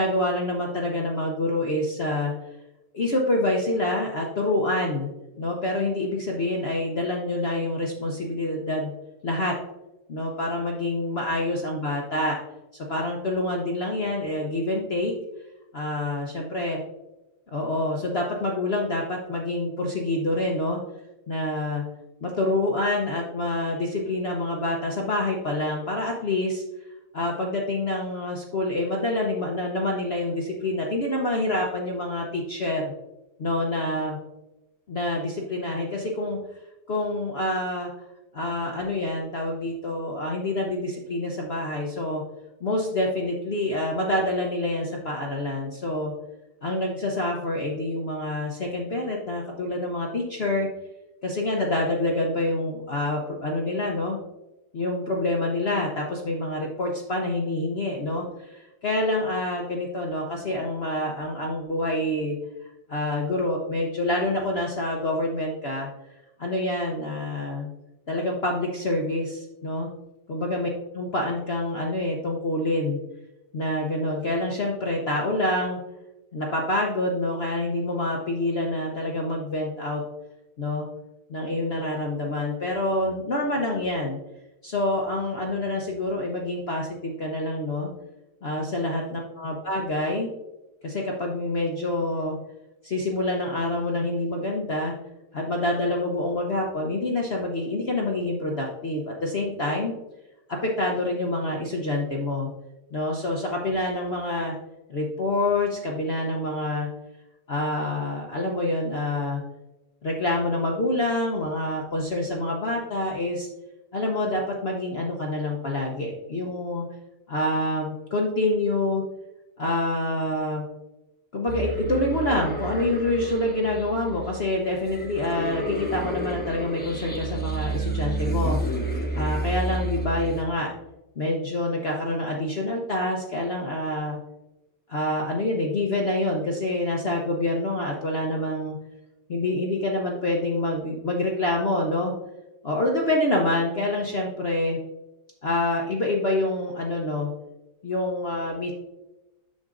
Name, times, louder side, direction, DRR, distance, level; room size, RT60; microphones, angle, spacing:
voice 1, 0.0-2.3 2.9-5.1 5.4-8.9 9.2-9.6 10.1-12.4 12.9-15.1 15.7-16.8 17.5-20.8 21.3-21.8 22.2-26.6 27.1-32.8 33.4-34.2 34.9-36.4 36.9-37.9 38.3-42.2 42.6-46.1 46.6-50.7 51.2-54.2 54.7-62.4 62.9-65.9 66.4-67.7 68.1-69.9 70.3-70.7 70.9-73.0 73.5-75.8 76.3-80.0 80.6-80.9 81.3-84.2 84.6-87.9 88.4-90.3 90.8-92.4 92.8-94.9 95.3-99.9 100.5-102.5 102.9-104.5 104.9-106.9 107.5-109.4 110.0-113.5 113.9-116.8 117.3-119.0 119.6-120.6 121.3-130.7 131.2-134.2 134.9-138.8 139.3-142.1 142.6-144.8 145.4-147.3 147.8-148.7, left 1 dB, 60° left, -1 dB, 0.6 m, -27 dB
sound 1, 121.5-130.4, right 1 dB, 10° left, 0.4 m, -30 dB
7.6 x 6.4 x 2.4 m, 1.0 s
omnidirectional pair, 2.0 m